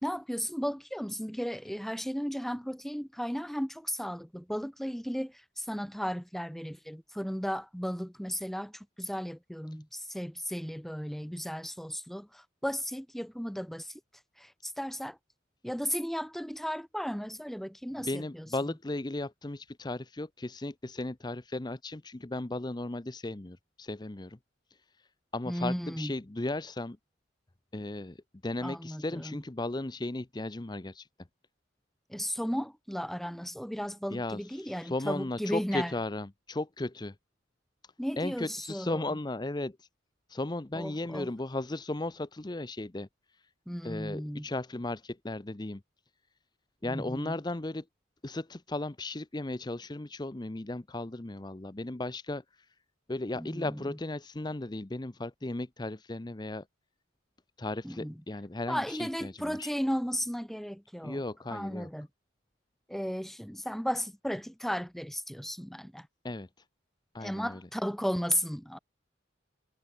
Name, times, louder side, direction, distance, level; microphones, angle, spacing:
voice 1, 0.0-14.0 14.4-15.2 15.6-18.7 25.4-26.1 28.6-29.4 32.1-35.9 38.0-39.1 40.7-41.3 43.7-44.5 46.8-47.3 53.3-54.0 57.8-58.2 58.7-61.2 61.5-62.1 62.9-66.1 67.2-68.8, equal, ahead, 1.7 m, -35 dB
voice 2, 18.0-24.4 25.3-27.0 27.7-31.1 34.1-37.1 38.2-39.9 40.3-43.1 43.8-45.8 46.8-47.8 48.2-52.7 53.1-56.6 57.6-59.7 61.0-61.9 66.2-66.5 67.1-67.6, left 2 dB, 20° left, 0.7 m, -36 dB
head